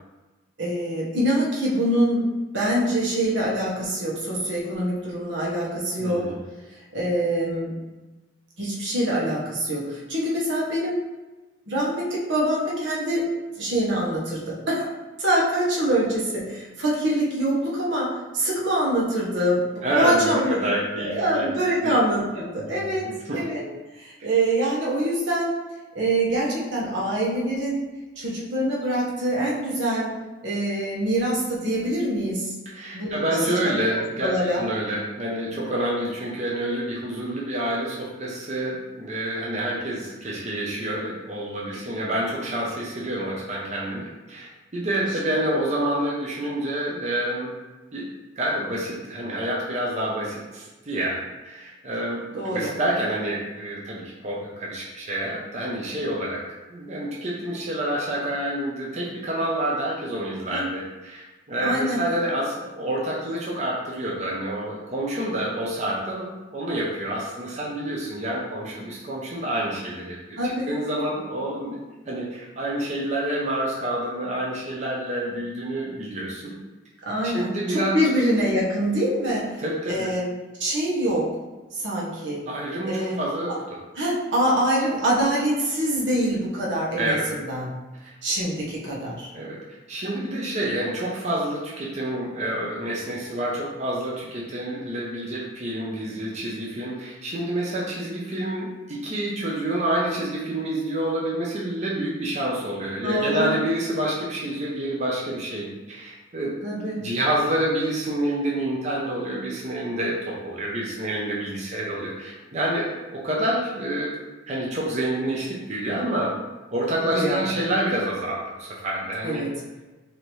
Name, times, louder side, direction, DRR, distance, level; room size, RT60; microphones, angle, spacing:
voice 1, 0.6-2.3 2.5-6.3 6.9-7.7 8.6-11.0 11.7-13.3 13.6-14.9 15.2-20.6 20.9-23.6 24.0-25.5 25.9-27.9 28.2-30.1 30.4-32.5 32.9-33.2 33.6-33.7 34.2-34.7 52.3-52.7 60.5-60.7 61.6-62.0 70.4-70.7 77.1-79.6 79.9-80.3 80.6-81.3 81.7-82.4 82.8-83.2 83.5-83.6 84.0-87.7 88.2-89.3 103.0-103.5 106.6-107.0 117.1-117.4 119.2-119.5, right 1 dB, 85° right, -5 dB, 1.2 m, -24 dB
voice 2, 6.0-6.4 19.8-21.5 21.8-22.0 22.6-23.4 32.7-47.5 47.9-48.1 48.4-56.4 56.7-70.2 70.4-71.8 72.1-76.5 77.2-78.0 79.6-80.1 82.5-83.8 87.0-87.3 88.0-88.1 89.3-89.6 89.9-114.1 114.5-116.3 116.7-119.5, right 1 dB, 40° right, -4 dB, 0.6 m, -28 dB
4.9 x 2.7 x 3.1 m, 1.1 s
head